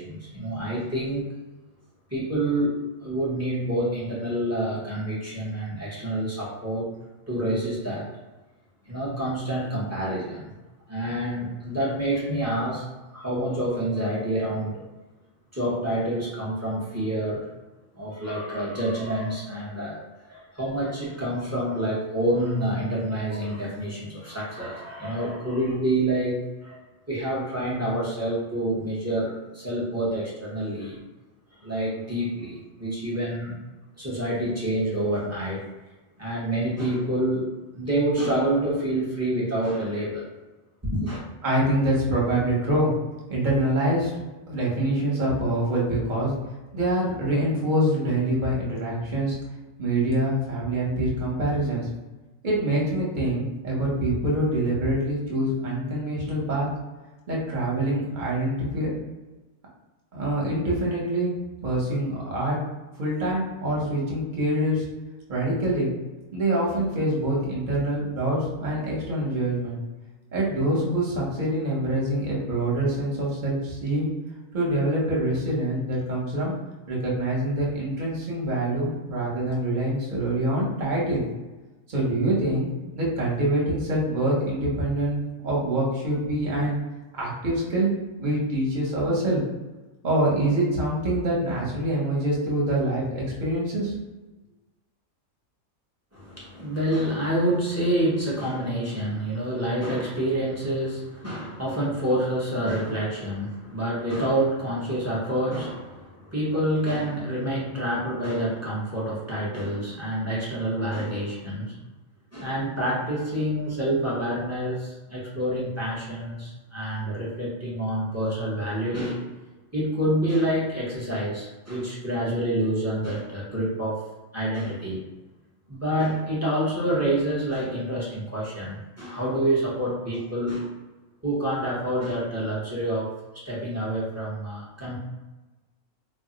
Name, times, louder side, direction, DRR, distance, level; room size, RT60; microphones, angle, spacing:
voice 1, 0.0-1.3 2.1-6.9 7.3-8.1 8.9-10.5 10.9-12.8 13.1-14.8 15.5-17.5 18.0-26.8 27.1-31.0 31.6-33.6 34.0-35.7 36.2-40.3 40.9-41.2 96.1-111.7 112.3-119.2 119.7-124.0 124.3-125.0 125.7-130.7 131.2-135.0, right 1 dB, 20° right, -7 dB, 0.5 m, -27 dB
voice 2, 41.4-42.9 43.3-44.1 44.5-46.4 46.7-49.4 49.8-51.9 52.4-56.7 57.3-58.9 60.1-61.3 61.6-62.6 63.0-64.8 65.3-65.9 66.3-69.8 70.3-74.1 74.5-76.5 76.9-81.2 81.9-82.7 83.0-86.8 87.1-87.9 88.2-89.4 90.0-93.9, right 1 dB, 40° right, -4 dB, 0.9 m, -25 dB
2.4 x 2.0 x 3.7 m, 1.1 s
omnidirectional pair, 1.4 m